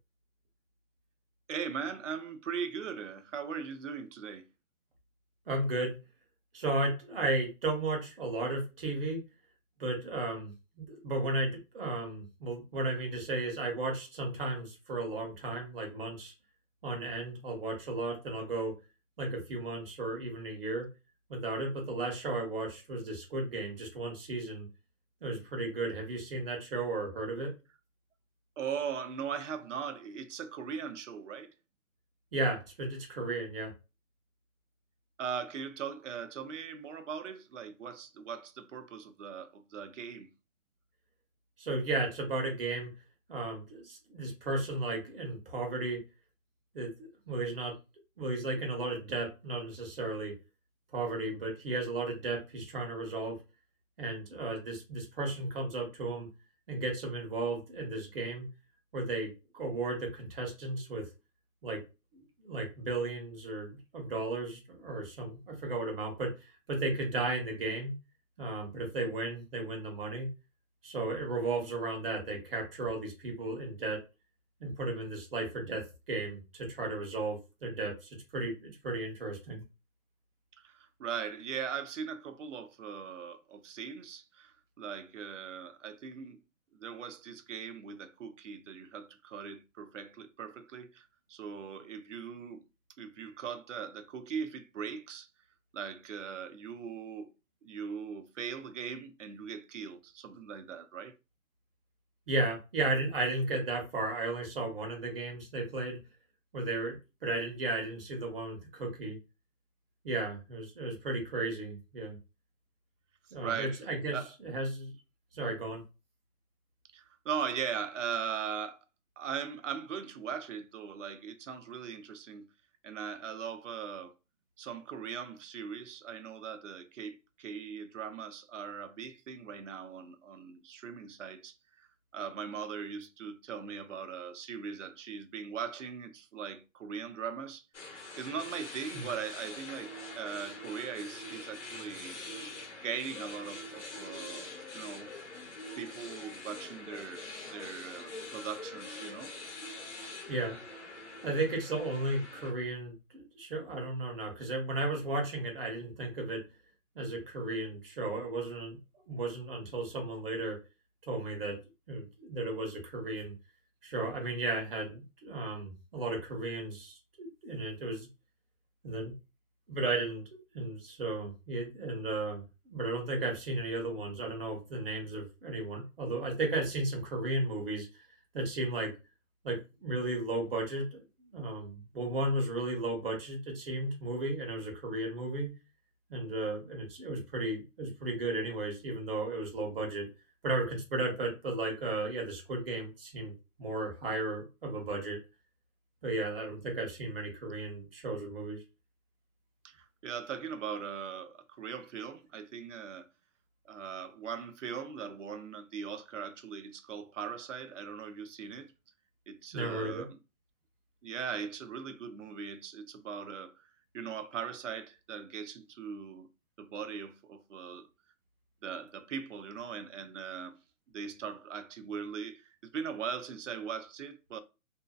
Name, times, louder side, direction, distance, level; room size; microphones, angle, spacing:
voice 1, 1.5-4.4 28.6-31.5 35.2-40.3 80.6-86.4 86.7-92.6 93.0-95.3 95.7-97.3 97.6-101.1 113.4-113.8 114.1-114.3 116.9-118.8 119.2-122.5 122.8-124.1 124.6-131.9 132.1-142.2 142.4-145.1 145.8-147.3 147.5-149.3 199.6-203.1 203.7-208.7 209.3-210.2 211.0-213.7 213.9-216.3 216.6-217.9 218.6-220.6 220.9-224.4, right 7 dB, 60° right, 0.5 m, -40 dB
voice 2, 5.5-6.0 6.5-9.2 9.8-16.3 16.8-18.7 19.2-20.9 21.3-24.7 25.2-27.5 32.3-33.7 41.6-42.9 43.3-46.0 46.7-47.7 48.2-50.4 50.9-53.4 54.0-56.3 56.7-58.5 58.9-61.1 61.6-61.8 62.1-67.9 68.4-70.3 70.8-74.0 74.6-79.6 102.3-106.0 106.5-107.0 107.2-109.2 110.0-112.2 113.3-114.2 114.4-114.9 115.3-115.8 138.9-139.1 150.3-150.6 151.2-156.4 156.9-158.8 159.1-160.6 161.1-161.6 161.9-163.3 163.8-168.1 168.8-169.1 169.7-178.0 178.3-178.9 179.4-185.5 186.1-190.1 190.4-193.3 193.6-195.2 196.0-198.6 209.5-210.1, right 2 dB, 40° right, 1.0 m, -34 dB
sound 1, 137.7-152.5, left 2 dB, 55° left, 1.0 m, -44 dB
2.7 x 2.1 x 2.3 m
hypercardioid pair, 160°, 42 cm